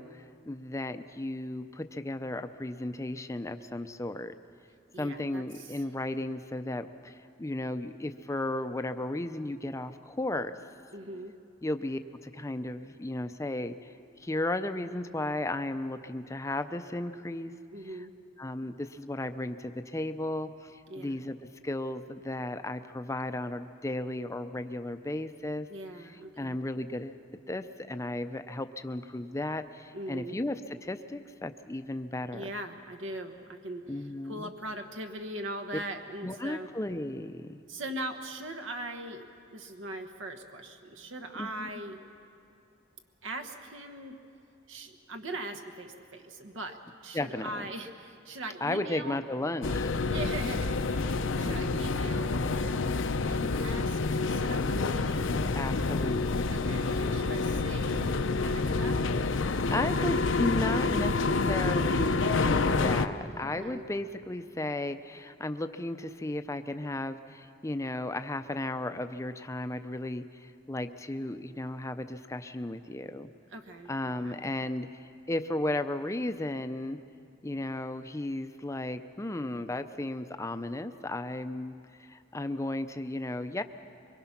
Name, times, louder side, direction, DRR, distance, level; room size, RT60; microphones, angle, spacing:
voice 1, 0.0-4.4 5.0-10.6 11.6-13.9 14.2-17.5 18.4-21.4 21.6-25.7 26.4-32.5 33.9-34.5 36.2-37.5 41.4-41.7 47.1-47.5 48.6-49.9 51.4-51.9 55.6-56.5 59.7-73.3 73.9-77.0 77.4-81.7 82.0-83.6, left 1 dB, 15° left, 9 dB, 0.5 m, -34 dB
voice 2, 4.9-5.8 10.9-11.3 17.7-18.1 20.9-21.2 25.7-26.6 29.9-30.4 32.3-36.7 37.7-42.0 43.2-44.2 44.7-49.2 50.1-53.0 53.3-55.4 56.5-59.1 59.7-60.2 63.4-63.8 73.5-74.4, right 1 dB, 70° right, 5 dB, 1.2 m, -41 dB
sound 1, 49.6-63.1, left 3 dB, 75° left, 0.7 m, -28 dB
24.0 x 22.0 x 5.9 m, 2.5 s
head